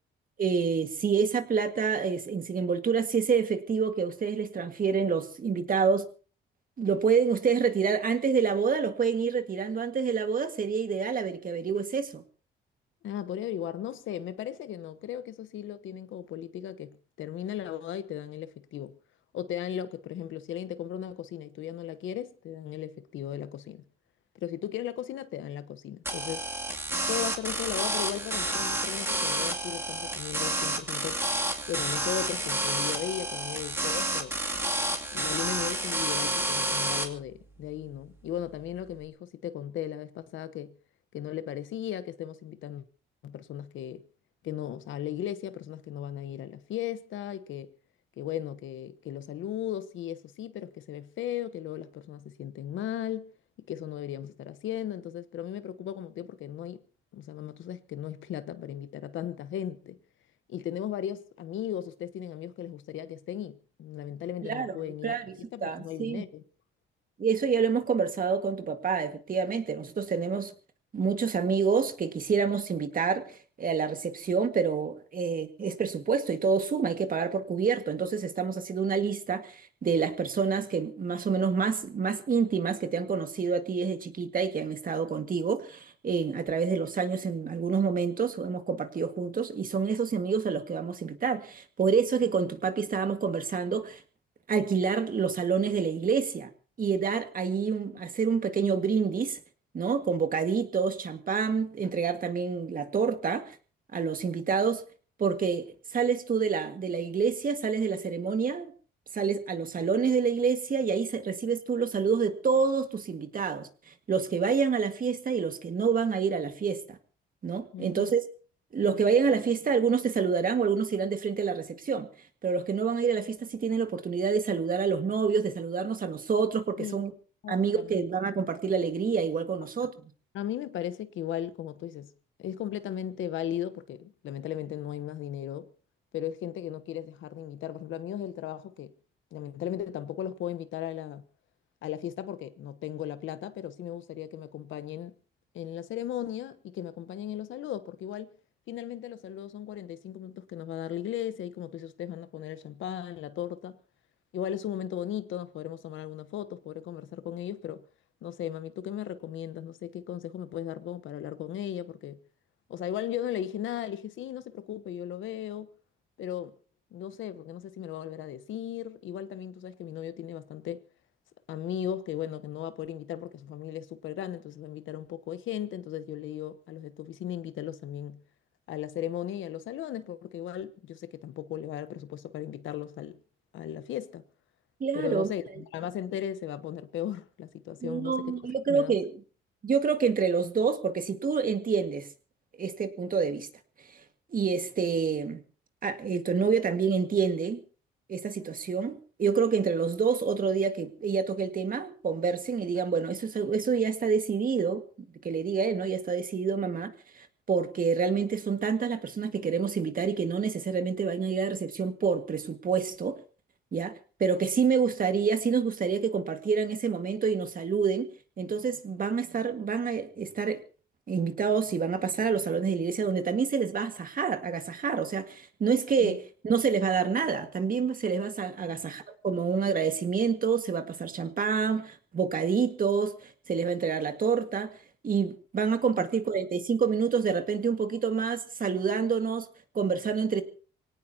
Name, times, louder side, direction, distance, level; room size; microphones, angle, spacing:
voice 1, 0.4-6.0 6.8-12.2 64.4-65.2 65.6-66.2 67.2-70.5 70.9-94.0 94.5-96.5 96.8-99.4 99.7-103.4 103.9-104.8 105.2-108.7 109.1-113.7 114.1-117.0 117.4-118.3 118.7-122.1 122.4-127.1 127.5-129.9 184.8-185.3 187.8-189.1 189.6-192.1 192.6-193.5 194.3-195.4 195.8-197.6 198.1-204.8 205.2-213.2 213.7-213.9 214.2-218.1 218.4-220.6 221.1-226.2 226.4-234.7 235.0-239.5 239.7-240.4, right 6 dB, 45° right, 1.8 m, -27 dB
voice 2, 13.0-19.0 19.3-23.8 24.3-26.5 27.1-31.2 31.7-34.3 35.1-40.7 41.1-42.8 43.2-44.1 44.4-47.7 48.2-53.3 53.7-56.8 57.1-60.0 60.5-65.2 65.5-66.4 117.7-118.1 118.9-119.0 126.3-126.4 126.8-127.0 127.4-128.0 128.3-128.4 130.3-132.1 132.4-135.7 136.1-138.9 139.3-141.2 141.8-145.1 145.5-148.3 148.7-153.8 154.3-157.8 158.2-162.2 162.7-165.7 166.2-166.5 166.9-170.8 171.5-178.2 178.7-183.2 183.5-184.2 184.9-188.4 188.7-188.9 226.0-226.2 236.0-236.1, left 11 dB, 75° left, 1.0 m, -36 dB
sound 1, 26.1-37.1, right 1 dB, 10° right, 2.6 m, -30 dB
24.5 x 18.0 x 2.8 m
cardioid pair, 90°, 20 cm